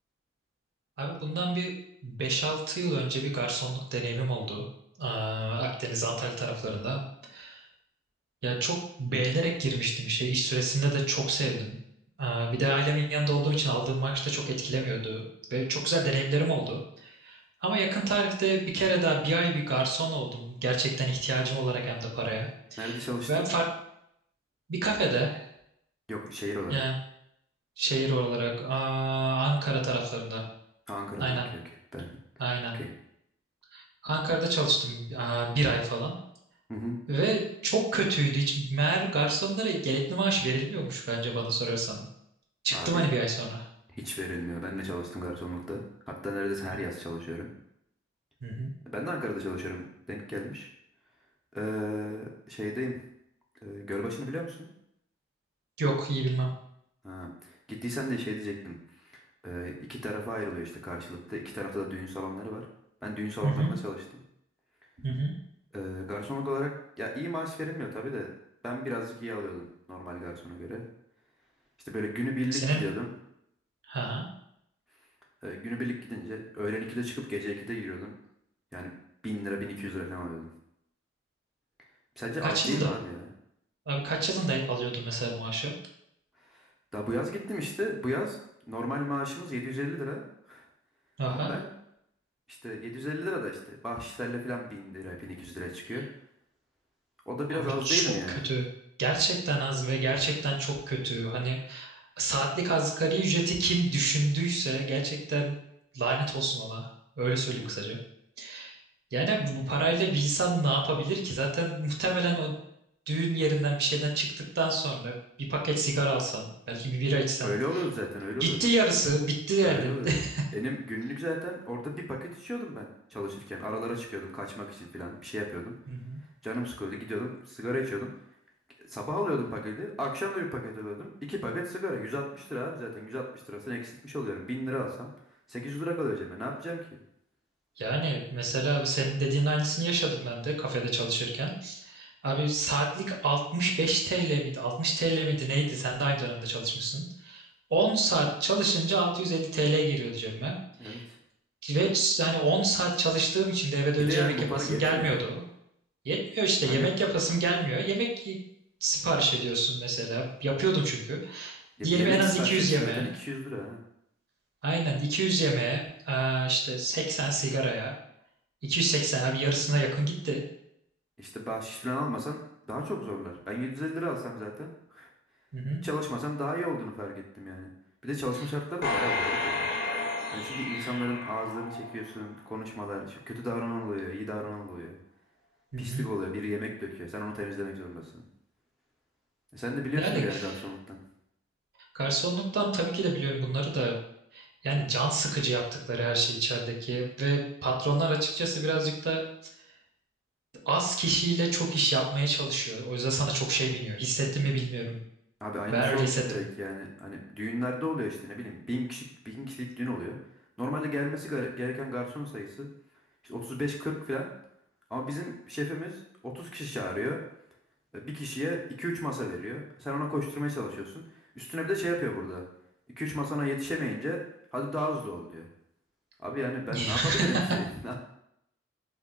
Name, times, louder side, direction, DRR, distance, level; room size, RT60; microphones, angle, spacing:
voice 1, 1.0-1.7 2.0-4.7 5.0-7.0 7.3-7.6 8.4-11.8 12.2-23.0 23.3-23.6 24.7-25.4 26.7-27.0 27.8-30.4 31.2-31.5 32.4-32.8 33.7-36.1 37.1-42.1 42.6-43.6 48.4-48.7 55.8-56.5 63.4-63.7 65.0-65.3 72.5-72.8 73.9-74.2 82.4-82.9 83.9-85.7 91.2-91.5 97.5-98.0 98.4-98.7 99.0-105.6 105.9-106.9 107.2-108.0 108.4-108.8 109.1-112.5 113.1-114.3 114.5-115.2 115.5-117.6 118.4-120.4 125.9-126.2 137.8-147.5 147.7-150.5 150.8-151.0 151.6-155.4 156.1-158.4 158.8-163.1 164.6-167.9 168.6-170.4 175.5-175.8 185.7-186.0 190.0-190.5 191.9-194.0 194.3-199.3 200.7-205.0 205.7-206.4 226.7-227.4, right 3 dB, 60° right, 1 dB, 0.5 m, -28 dB
voice 2, 22.8-23.5 26.1-26.8 30.9-31.6 31.9-32.2 32.7-32.9 36.7-37.0 42.7-43.1 43.9-47.5 48.9-50.7 51.5-53.0 53.6-54.7 57.0-58.8 59.1-62.7 63.0-64.0 65.7-66.7 67.0-68.3 68.6-70.8 71.9-73.1 75.4-78.1 78.7-78.9 79.2-80.5 82.2-83.3 86.5-86.6 86.9-88.4 88.7-90.6 91.3-91.7 92.6-96.1 97.3-98.4 107.5-107.7 117.4-118.6 119.6-120.2 120.5-125.7 126.4-128.1 128.8-135.1 135.5-137.0 150.8-151.2 154.0-155.2 156.6-156.9 161.8-162.5 162.8-163.8 171.2-172.4 172.7-175.1 175.8-177.7 178.0-179.7 180.3-185.0 185.8-188.1 189.5-191.0 205.4-210.2 210.6-212.7 213.2-214.3 214.9-217.2 217.9-221.0 221.4-222.4 223.0-224.2 224.5-225.5 226.2-227.9, equal, ahead, -2 dB, 0.4 m, -34 dB
sound 1, 178.8-182.3 182.7-182.8, left 3 dB, 60° left, 0.5 m, -32 dB
2.5 x 2.1 x 3.6 m, 0.73 s
head